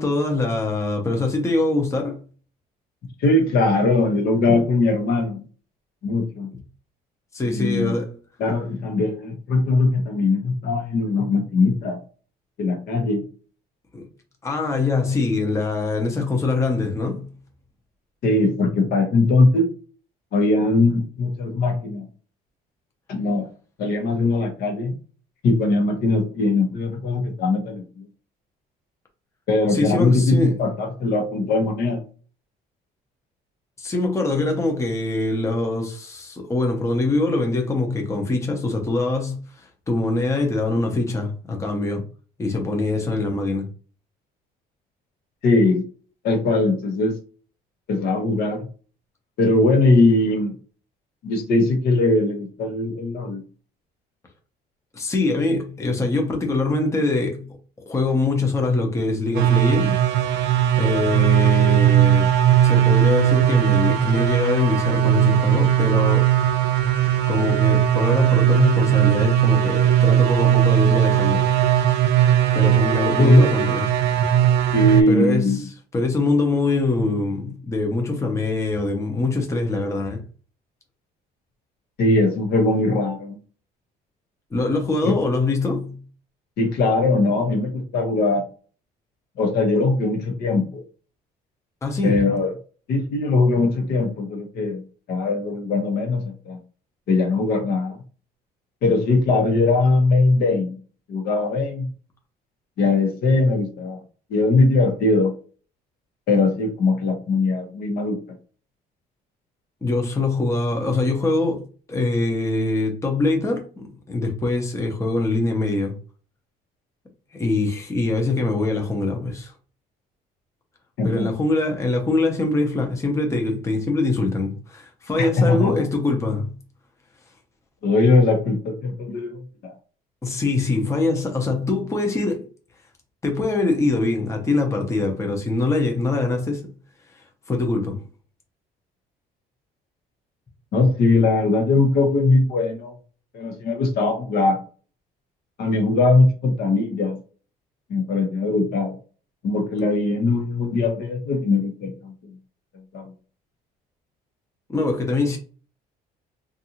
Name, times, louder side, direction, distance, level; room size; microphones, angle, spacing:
voice 1, 0.0-2.2 7.3-8.2 13.9-14.1 14.4-17.3 29.7-30.6 33.8-42.0 42.4-43.7 54.9-57.6 57.9-60.0 60.8-62.3 62.6-66.3 67.3-71.5 72.5-73.9 75.1-80.2 84.5-86.0 91.8-92.3 109.8-111.6 111.9-116.0 117.3-119.5 121.0-126.5 130.2-132.5 133.2-136.7 137.5-138.0 154.7-155.4, left 2 dB, 15° left, 0.7 m, -23 dB
voice 2, 3.2-5.4 6.0-6.5 7.5-8.0 8.4-12.0 12.6-13.2 18.2-19.7 20.3-22.1 23.2-23.5 23.8-25.0 25.4-28.1 29.5-32.0 45.4-45.8 46.2-47.1 47.9-48.7 49.4-50.5 51.2-53.4 73.2-73.5 74.7-75.6 82.0-83.4 85.0-85.1 86.6-88.4 89.4-90.8 92.0-92.5 92.9-94.8 95.1-96.6 97.1-98.0 98.8-100.7 101.1-101.9 102.8-104.0 104.3-105.3 106.3-108.2 121.0-121.3 125.2-125.7 127.8-129.7 140.7-142.9 143.3-144.6 145.6-147.2 147.9-148.9 149.4-152.3 152.9-153.0, left 3 dB, 70° left, 0.9 m, -20 dB
sound 1, 59.3-75.0, right 11 dB, 80° right, 0.5 m, -18 dB
2.6 x 2.5 x 2.8 m
cardioid pair, 110°, 17 cm